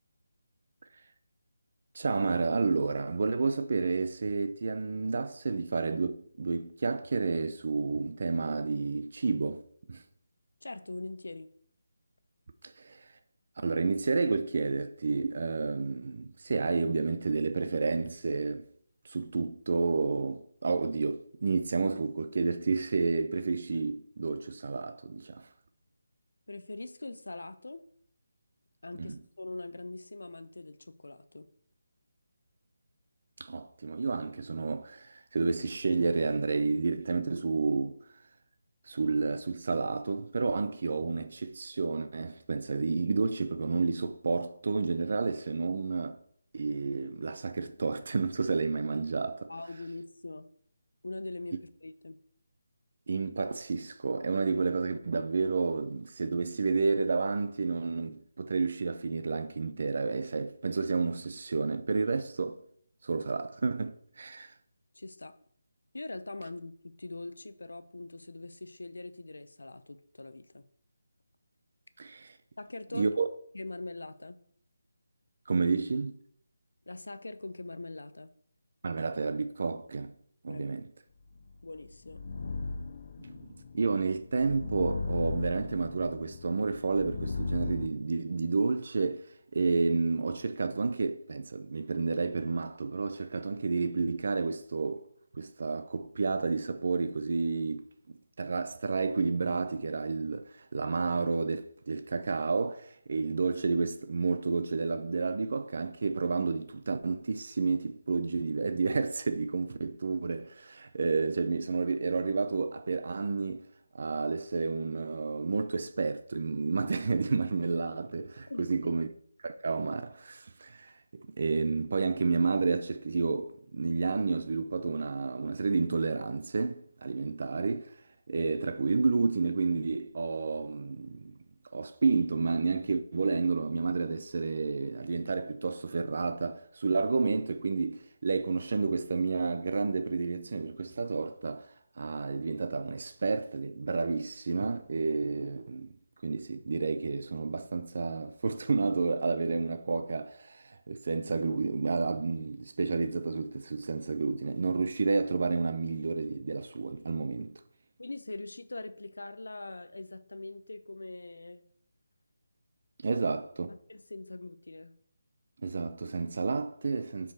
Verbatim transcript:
Ciao Mara, allora, volevo sapere se ti andasse di fare due, due chiacchiere su un tema di cibo. Certo, volentieri. Allora, inizierei col chiederti ehm, se hai ovviamente delle preferenze su tutto. Oh, oddio, iniziamo su- col chiederti se preferisci dolce o salato, diciamo. Preferisco il salato, anche se Mm, sono una grandissima amante del cioccolato. ottimo, io anche sono, se dovessi scegliere andrei direttamente su sul, sul salato, però anch'io ho un'eccezione, pensa, i i dolci proprio non li sopporto in generale se non eh, la Sachertorte, non so se l'hai mai mangiata. Wow, buonissimo. Una delle mie I- preferite. Impazzisco, è una di quelle cose che davvero se dovessi vedere davanti non, non potrei riuscire a finirla anche intera, eh, sai, penso sia un'ossessione, per il resto solo salato. Ci sta. Io in realtà mangio tutti i dolci, però appunto se dovessi scegliere ti direi salato tutta la vita. Sacher Io, torta e marmellata. come dici? La Sacher con che marmellata? Marmellata della bicocca, Eh, ovviamente. buonissimo. Io nel tempo ho veramente maturato questo amore folle per questo genere di, di- di dolce e mh, ho cercato anche, pensa, mi prenderei per matto, però ho cercato anche di replicare questo- questa coppiata di sapori così tra, straequilibrati che era il- l'amaro del, del cacao e il dolce di quest- molto dolce della- dell'albicocca, anche provando di tu- tantissime tipologie diver- diverse di confetture. Eh, cioè, mi sono arri- ero arrivato a- per anni ad essere un, eh, molto esperto in materia di marmellate, così come il cacao amaro. E poi anche mia madre ha cercato, io negli anni ho sviluppato una, una serie di intolleranze alimentari, eh, tra cui il glutine, quindi ho, ho spinto, ma neanche volendolo, mia madre ad essere, a diventare piuttosto ferrata sull'argomento e quindi lei, conoscendo questa mia grande predilezione per questa torta, ah, è diventata un'esperta ed è bravissima e quindi sì, direi che sono abbastanza fortunato ad avere una cuoca senza glutine, ah, ah, specializzata sul, sul senza glutine. Non riuscirei a trovare una migliore di- della sua al momento. Quindi sei riuscito a replicarla esattamente come come Esatto, Sacher senza glutine. esatto, senza latte, senza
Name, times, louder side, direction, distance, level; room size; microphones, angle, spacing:
voice 1, 1.9-9.6 9.9-10.0 12.8-13.1 13.6-18.7 19.1-25.5 29.0-29.2 33.4-37.9 38.9-46.2 46.5-49.5 53.1-62.6 63.0-64.5 72.0-72.4 72.9-73.3 75.5-76.2 78.8-80.1 80.4-80.8 83.2-89.3 89.5-95.0 95.3-97.9 98.4-113.6 113.9-119.1 119.4-121.0 121.4-127.9 128.3-131.4 131.7-146.0 146.2-157.5 163.0-163.7 165.6-167.3, right 4 dB, 50° right, 0.6 m, -30 dB
voice 2, 10.6-11.5 26.5-27.8 28.8-31.5 49.5-50.5 51.0-52.2 64.9-65.4 65.9-70.6 72.6-73.2 73.5-74.4 76.9-78.3 80.5-80.7 81.6-82.2 118.5-118.7 158.0-161.7 163.1-163.2 163.7-164.9, left 2 dB, 90° left, 0.7 m, -42 dB
sound 1, 81.4-87.9, left 3 dB, 40° left, 0.5 m, -37 dB
7.0 x 4.7 x 4.8 m
figure-of-eight pair, 170°, 0 cm